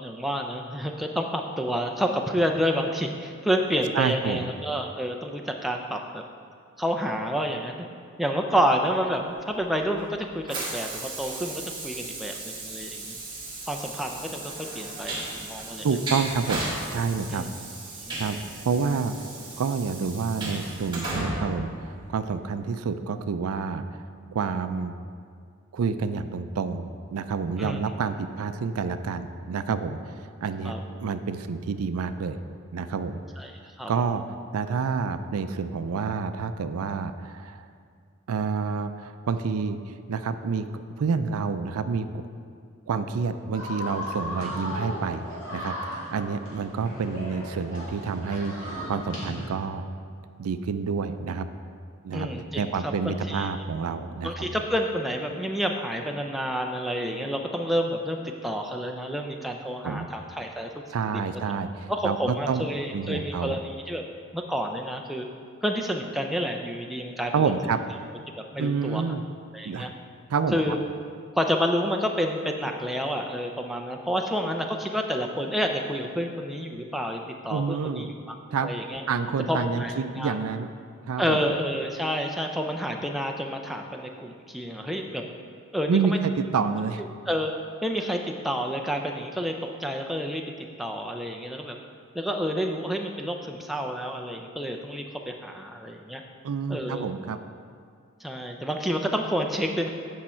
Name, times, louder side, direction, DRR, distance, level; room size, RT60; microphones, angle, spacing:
voice 1, 0.0-6.2 6.8-7.9 8.2-13.2 13.7-15.9 17.3-17.5 18.0-18.2 27.6-27.8 30.6-30.8 33.4-33.5 33.8-33.9 52.1-53.5 54.2-60.8 61.1-61.4 61.9-64.0 64.3-65.3 65.6-67.5 68.5-69.0 69.5-69.9 70.5-70.8 71.4-77.2 77.4-78.1 78.6-79.0 79.5-80.3 81.2-85.2 85.7-86.2 87.0-87.5 87.8-89.5 89.8-90.4 90.8-91.8 92.1-96.2 96.7-97.0 98.2-99.9, equal, ahead, 2 dB, 0.4 m, -29 dB
voice 2, 3.9-4.5 15.8-17.5 18.2-18.4 18.6-19.1 19.6-24.0 24.3-24.9 25.7-30.0 30.4-30.7 31.0-32.4 32.7-33.2 33.9-34.2 34.5-37.6 38.3-39.8 40.1-40.7 41.0-42.2 42.9-45.2 45.5-49.8 50.4-51.5 52.0-52.3 52.6-54.5 59.8-60.1 60.9-62.6 62.9-63.6 67.3-67.8 68.6-69.2 69.6-69.9 70.3-70.6 77.5-78.1 78.5-78.7 79.1-80.7 81.1-81.4 85.9-87.0 96.4-97.4, right 5 dB, 85° right, 10 dB, 0.4 m, -28 dB
Train, 9.3-22.5, right 2 dB, 20° right, 1.3 m, -36 dB
sound 1, 43.5-49.5, equal, 65° left, 2.2 m, -36 dB
8.5 x 5.6 x 4.3 m, 2.2 s
head